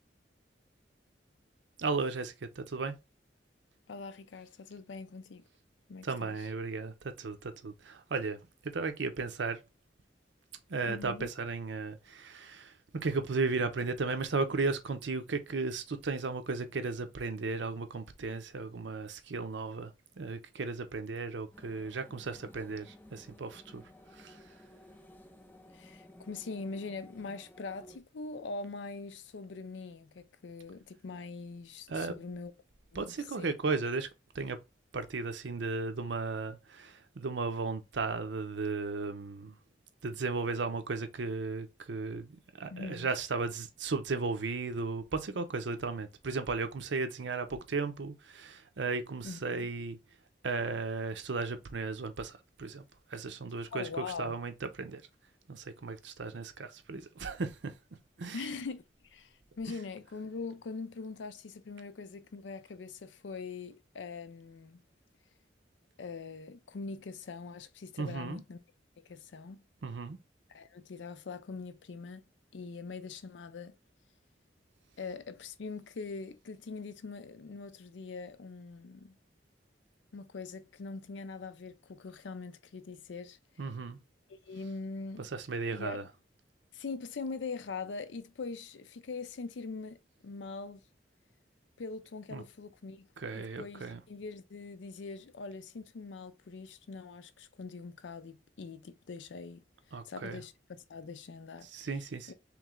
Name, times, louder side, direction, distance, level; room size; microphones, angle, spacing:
voice 1, 1.8-2.9 6.0-9.6 10.7-23.8 24.1-24.4 31.9-32.1 32.9-34.1 34.3-34.6 34.9-39.6 40.0-50.0 50.4-52.8 53.1-55.0 55.5-57.7 58.2-58.5 68.0-68.4 69.8-70.2 83.6-84.0 85.2-86.0 92.3-92.4 93.2-94.0 99.9-100.4 101.6-102.3, right 4 dB, 80° right, 0.6 m, -35 dB
voice 2, 3.9-5.4 5.9-6.4 10.9-11.3 25.7-32.5 32.9-33.5 42.7-43.1 49.2-49.7 53.7-54.4 58.3-64.8 66.0-68.6 69.0-69.6 70.5-72.2 72.5-73.7 75.0-79.1 80.1-83.4 84.5-85.3 85.7-86.1 86.7-90.8 91.8-93.1 93.3-99.6 100.0-100.5 100.9-101.9 102.3-102.4, left 4 dB, 85° left, 0.5 m, -42 dB
sound 1, 21.5-28.0, left 1 dB, 10° left, 0.4 m, -56 dB
3.2 x 3.1 x 3.6 m
head